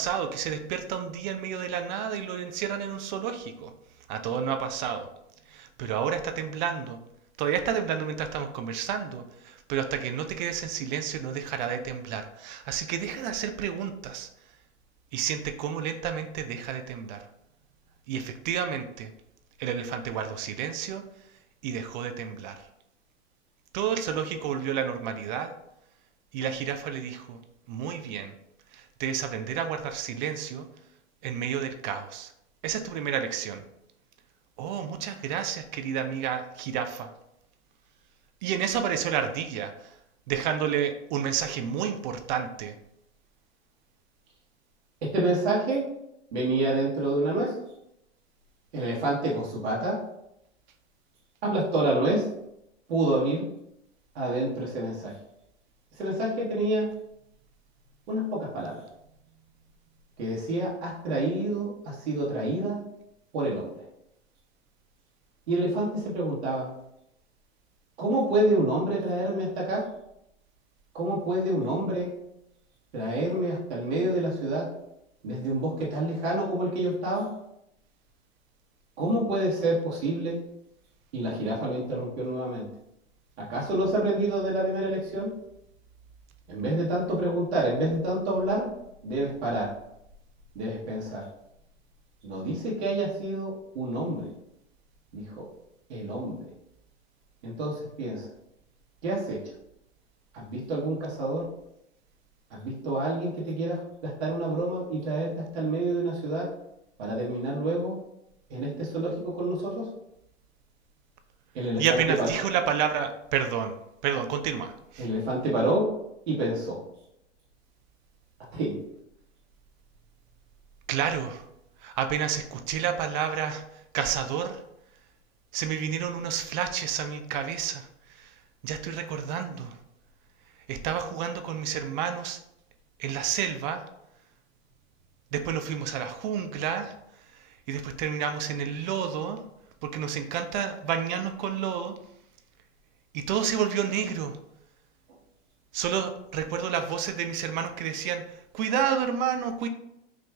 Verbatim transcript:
que se despierta un día en medio de la nada y lo encierran en un zoológico. A todos nos ha pasado. Pero ahora está temblando. Todavía está temblando mientras estamos conversando. Pero hasta que no te quedes en silencio no dejará de temblar. Así que deja de hacer preguntas y siente cómo lentamente deja de temblar. Y efectivamente, el elefante guardó silencio y dejó de temblar. Todo el zoológico volvió a la normalidad y la jirafa le dijo: muy bien. Debes aprender a guardar silencio en medio del caos. Esa es tu primera lección. Oh, muchas gracias, querida amiga jirafa. Y en eso apareció la ardilla, dejándole un mensaje muy importante. Este mensaje venía dentro de una nuez. El elefante con su pata aplastó la nuez, pudo abrir adentro ese mensaje. Ese mensaje tenía unas pocas palabras, que decía: has traído, has sido traída por el hombre. Y el elefante se preguntaba: ¿cómo puede un hombre traerme hasta acá? ¿Cómo puede un hombre traerme hasta el medio de la ciudad, desde un bosque tan lejano como el que yo estaba? ¿Cómo puede ser posible? Y la jirafa lo interrumpió nuevamente. ¿Acaso no se ha aprendido de la primera lección? En vez de tanto preguntar, en vez de tanto hablar, debes parar, debes pensar. No dice que haya sido un hombre, dijo el hombre. Entonces piensa, ¿qué has hecho? ¿Has visto algún cazador? ¿Has visto a alguien que te quiera gastar una broma y traerte hasta el medio de una ciudad para terminar luego en este zoológico con nosotros? Y apenas paró. Dijo la palabra, perdón, perdón, continúa. El elefante paró y pensó. Así. Claro, apenas escuché la palabra cazador, se me vinieron unos flashes a mi cabeza. Ya estoy recordando. Estaba jugando con mis hermanos en la selva, después nos fuimos a la jungla y después terminamos en el lodo, porque nos encanta bañarnos con lodo, y todo se volvió negro. Solo recuerdo las voces de mis hermanos que decían: cuidado, hermano, cuidado.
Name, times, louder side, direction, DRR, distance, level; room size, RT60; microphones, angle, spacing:
voice 1, 0.0-3.7 4.1-5.1 5.5-7.0 7.4-14.3 15.1-17.2 18.1-19.1 19.6-21.0 21.6-22.6 23.7-25.5 26.3-27.4 27.7-28.3 28.7-30.7 31.2-32.3 32.6-33.6 34.6-37.1 38.4-39.7 40.3-42.7 111.8-113.7 114.0-115.1 120.9-121.4 121.8-123.6 123.9-124.6 125.5-127.9 128.2-128.3 128.6-129.8 130.7-132.4 133.0-133.8 135.3-136.9 137.7-139.4 139.8-141.9 143.1-144.4 145.7-148.3 148.5-149.7, right 8 dB, 40° right, 7 dB, 0.4 m, -30 dB
voice 2, 45.0-45.8 46.3-47.6 48.7-50.0 51.4-52.3 52.9-53.4 54.1-55.1 56.0-56.9 58.1-58.8 60.2-62.8 63.3-63.7 65.5-66.7 68.0-69.9 70.9-72.1 72.9-74.7 75.2-77.3 79.0-80.4 81.1-82.6 83.4-85.3 86.5-88.7 89.0-89.7 90.5-91.3 92.2-94.3 95.1-95.3 95.9-96.4 97.4-98.3 99.0-99.4 100.3-101.5 102.5-106.5 107.0-108.0 108.5-109.9 111.5-112.3 115.0-115.9 116.3-116.8 118.5-118.8, right 1 dB, 65° right, -5 dB, 1.0 m, -28 dB
4.7 x 2.4 x 2.2 m, 0.81 s
hypercardioid pair, 100°, 35 cm